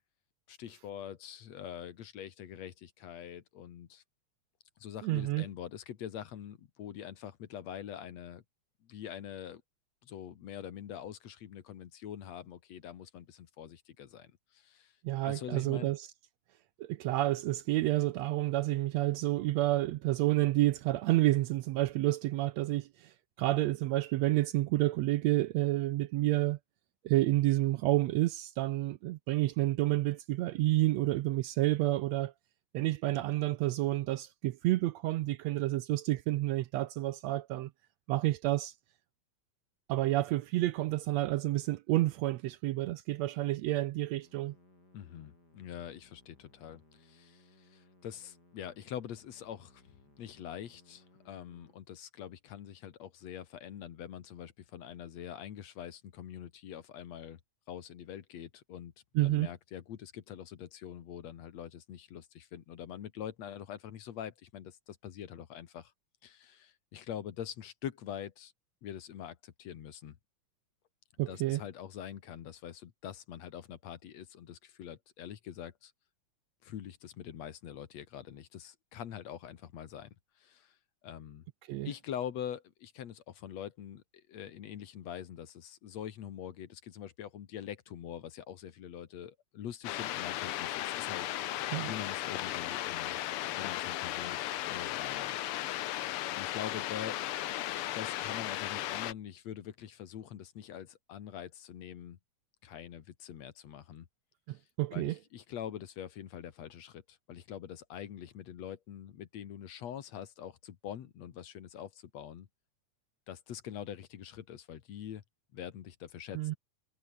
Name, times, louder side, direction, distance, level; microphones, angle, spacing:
voice 1, 0.5-4.0 4.8-8.4 8.8-9.6 10.0-14.9 15.2-15.9 44.9-57.4 57.7-58.9 59.2-65.9 66.2-68.5 68.8-70.2 71.3-75.9 76.6-80.8 81.0-81.4 81.8-91.3 91.9-93.2 93.5-95.4 96.0-97.2 97.9-102.2 102.6-104.1 104.5-104.6 104.9-112.5 113.3-115.2 115.5-116.4, left 10 dB, 65° left, 2.5 m, -44 dB
voice 2, 5.0-5.5 15.0-16.1 16.8-23.1 23.4-26.6 27.1-32.3 32.7-37.7 38.1-38.7 39.9-44.6 59.2-59.5 71.2-71.6 81.7-81.9 91.7-91.9 104.5-105.2 116.3-116.6, right 16 dB, 75° right, 1.7 m, -29 dB
sound 1, 44.1-51.7, left 2 dB, 30° left, 8.5 m, -64 dB
sound 2, 89.8-99.1, left 14 dB, 90° left, 1.2 m, -36 dB
omnidirectional pair, 3.5 m